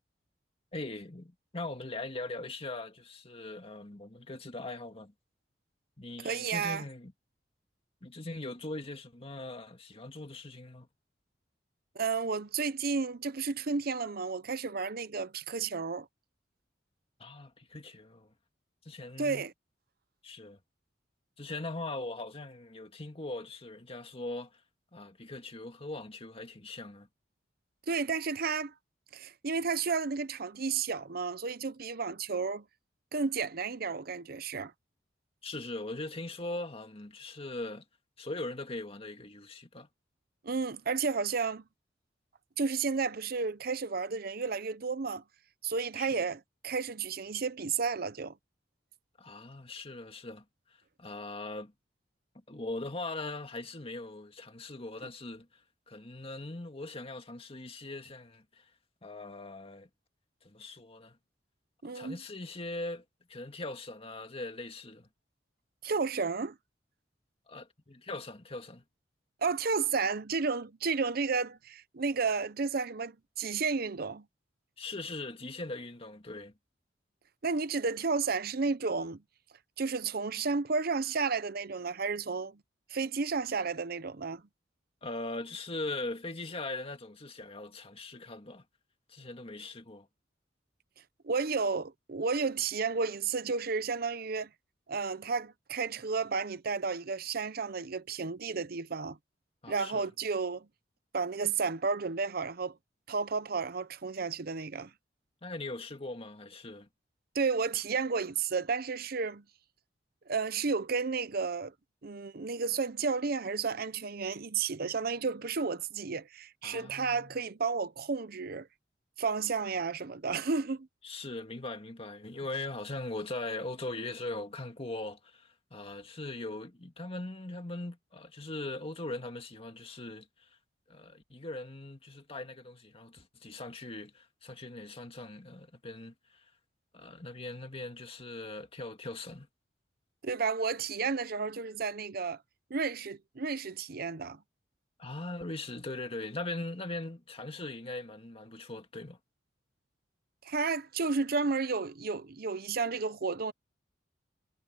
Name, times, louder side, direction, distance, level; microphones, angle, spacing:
voice 1, 0.7-5.1 6.0-7.1 8.0-10.9 17.2-18.3 18.9-19.4 20.2-20.6 21.4-24.6 24.9-27.1 35.4-37.8 38.2-39.9 46.0-46.2 49.2-50.4 51.0-51.7 52.5-55.5 55.9-58.7 59.0-59.9 60.4-61.2 61.8-63.0 63.3-65.1 67.5-68.8 74.8-76.5 85.0-88.6 89.1-90.1 99.6-100.1 105.4-106.9 116.6-117.4 121.0-130.5 130.9-136.5 136.9-139.5 145.0-149.2, left 2 dB, 35° left, 2.1 m, -40 dB
voice 2, 6.2-6.8 11.9-16.1 19.2-19.5 27.9-28.7 29.1-32.6 33.1-34.7 40.4-41.6 42.6-45.2 45.6-48.3 61.8-62.2 65.8-66.6 69.4-74.2 77.4-79.2 79.8-82.6 82.9-84.4 91.2-94.5 94.9-99.2 99.7-100.7 101.1-102.8 103.1-104.9 107.3-109.4 110.3-111.7 112.0-118.7 119.2-120.9 140.2-142.4 142.7-144.4 150.4-153.5, right 4 dB, 55° right, 0.8 m, -32 dB
head